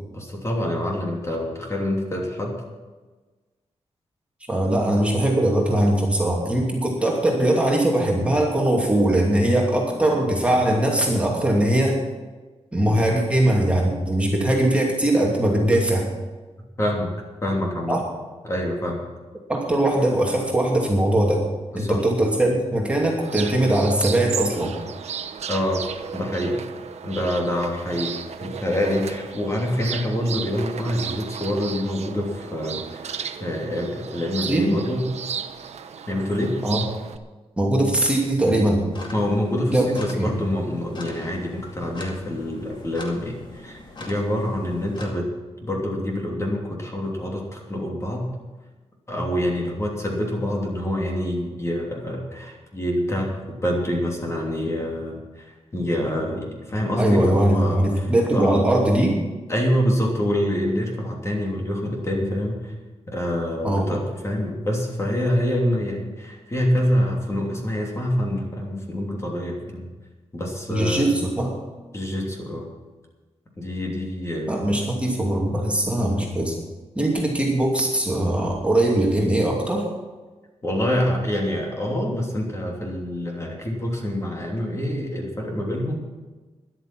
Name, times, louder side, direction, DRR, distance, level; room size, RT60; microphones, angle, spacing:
voice 1, 0.1-2.6 16.8-17.1 17.4-18.0 18.4-19.1 21.7-22.0 25.5-25.8 26.1-26.6 27.0-33.1 33.4-35.0 36.1-36.6 39.1-45.3 45.6-48.3 49.1-58.6 59.5-62.7 63.1-69.9 70.3-71.2 71.9-72.7 73.6-74.7 80.6-86.0, equal, 25° left, -1 dB, 3.0 m, -26 dB
voice 2, 4.5-12.0 12.7-16.1 17.9-18.0 19.5-21.4 21.7-24.7 34.5-34.7 36.6-36.8 37.6-38.8 39.7-39.9 40.2-40.4 57.0-59.2 63.6-63.9 70.7-71.5 74.5-76.6 76.9-79.8, right 1 dB, 10° right, -2 dB, 2.6 m, -21 dB
sound 1, 23.2-37.2, right 7 dB, 75° right, 0.9 m, -34 dB
sound 2, 38.9-45.1, left 2 dB, 45° left, 2.3 m, -41 dB
13.0 x 11.5 x 6.1 m, 1.3 s
wide cardioid pair, 145°, 11 cm